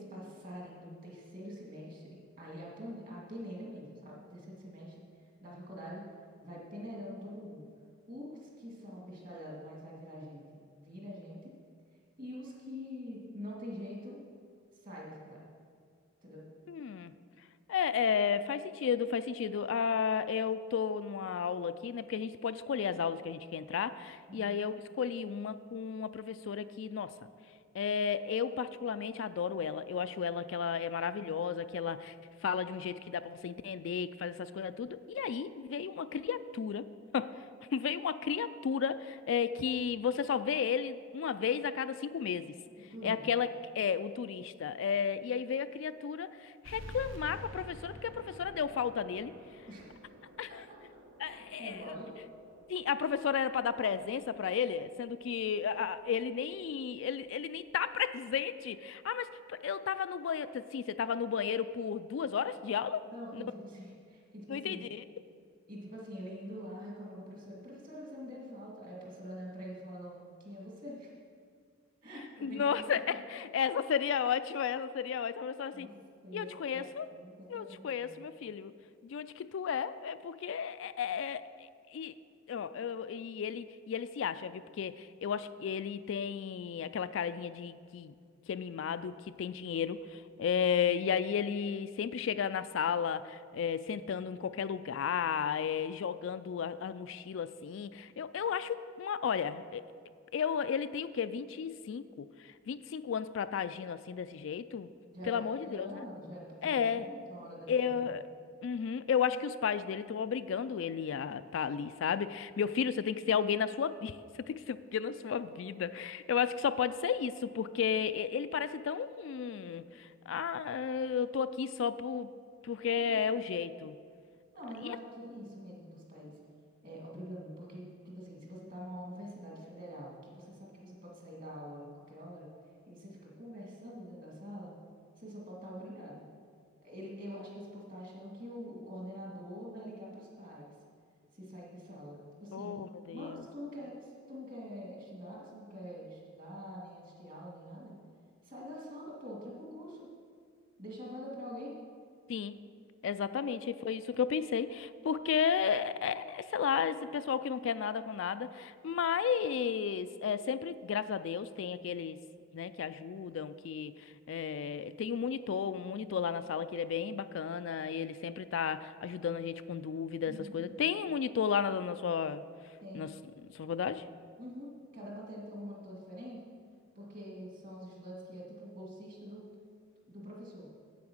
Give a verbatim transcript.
passarem do terceiro semestre, aí a, a peneira mesmo, sabe? O terceiro semestre da faculdade vai peneirando todo mundo. Os que são abestalhados, mas vai virar gente, vira gente. E os que não tem jeito, sai da faculdade. Entendeu? Hum. É, é, faz sentido, faz sentido. Ah, eu tô numa aula aqui, né? Porque a gente pode escolher as aulas que a gente quer entrar. E aí eu escolhi uma com uma professora que, nossa, é, eu particularmente adoro ela. Eu acho ela que ela é maravilhosa, que ela fala de um jeito que dá pra você entender, que faz essas coisas tudo. E aí veio uma criatura, veio uma criatura é, que você só vê ele uma vez a cada cinco meses. É aquela, é, o turista. É, e aí veio a criatura reclamar com a professora, porque a professora deu falta nele. É, sim, a professora era para dar presença para ele, sendo que a, ele nem ele, ele nem tá presente. Ah, mas eu tava no banheiro. Sim, você tava no banheiro por duas horas de aula? Não, não, não, tipo não entendi. E tipo assim, ele indo lá reclamando com a professora. Professora, você não deu falta. Aí a professora olhando pra ele e falando, quem é você? Nossa, essa seria ótima, essa seria ótima. A professora assim, e eu te conheço? Eu te conheço, meu filho. De onde que tu é? É porque... É, é, é, e, ó, eu, e, ele, e ele se acha, viu? Porque eu acho que ele tem aquela carinha de que, que é mimado, que tem dinheiro. É, e aí ele sempre chega na sala, é, sentando em qualquer lugar, é, jogando a, a mochila assim. Eu, eu acho uma... Olha... Eu, ele tem o quê? vinte e cinco? vinte e cinco anos pra estar agindo assim, desse jeito? Já Pelo é, amor de Deus, né? É, eu, uhum, eu acho que os pais dele estão obrigando ele a estar tá ali, sabe? Meu filho, você tem que ser alguém na sua vida. Você tem que ser alguém na sua vida. Eu acho que só pode ser isso, porque ele parece tão... Hum, ah, eu tô aqui só por, porque é o jeito. Não, eu e acho que é isso mesmo dos pais. É, obrigando, porque, tipo assim, se você tá numa universidade federal, que você sabe que você pode sair da aula a qualquer hora, e você fica conversando dentro da sala, você só pode estar obrigado. Ele, eu acho que esse povo tá achando que o, o coordenador vai ligar pros pais, se sair de sala. Tipo assim, Oh, meu mano, Deus. se tu não quer, se tu não quer estudar, se tu não quer estudar, nem assistir aula, nem nada, sai da sala, pô, tranca o curso. Deixa a vaga pra alguém. Sim, exatamente, foi isso que eu pensei, porque, é, sei lá, esse pessoal que não quer nada com nada, mas é, sempre, graças a Deus, tem aqueles, né, que ajudam, que é, tem um monitor, um monitor lá na sala que ele é bem bacana, ele sempre tá ajudando a gente com dúvidas, essas coisas. Tem um monitor lá na, na sua, na Tem. sua faculdade? Uhum. Cada matéria tem um monitor diferente, porque são os estudantes que é tipo um bolsista do, do professor.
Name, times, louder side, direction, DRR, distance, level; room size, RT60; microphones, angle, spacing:
voice 1, 0.0-5.1 5.4-6.0 6.4-7.7 8.1-10.5 10.8-11.5 12.2-14.2 14.8-15.4 16.2-16.4 24.3-24.6 42.8-43.2 49.7-49.9 50.5-50.8 51.2-52.1 63.1-64.8 65.7-71.1 72.0-72.7 73.1-73.2 75.7-75.9 76.2-76.8 77.1-78.2 105.1-108.0 124.5-126.3 126.8-132.5 132.9-134.7 135.2-136.2 136.8-140.7 141.3-142.7 143.1-147.9 148.4-150.1 150.8-151.7 153.4-153.6 170.3-170.7 172.8-173.1 174.4-176.4 176.9-179.5 180.1-180.7, equal, 40° right, -2 dB, 2.4 m, -45 dB
voice 2, 16.7-17.1 17.7-27.1 27.7-32.1 32.4-36.9 37.1-37.4 37.7-42.5 43.0-43.5 43.8-49.4 50.4-50.6 51.2-51.9 52.7-63.0 63.3-63.5 64.5-65.0 72.4-75.9 76.3-77.1 77.5-78.7 79.0-81.5 81.9-82.2 82.5-88.1 88.5-99.8 100.3-104.9 105.3-106.1 106.6-107.1 107.7-108.3 108.6-122.3 122.6-124.0 124.8-125.0 142.5-143.4 152.3-152.6 153.0-153.6 153.8-162.2 162.5-172.4 172.9-173.1 173.5-174.1, left 7 dB, 65° left, 13 dB, 0.3 m, -33 dB
sound 1, 46.6-61.7, equal, 75° right, 1.0 m, -53 dB
8.4 x 8.1 x 6.3 m, 2.1 s
head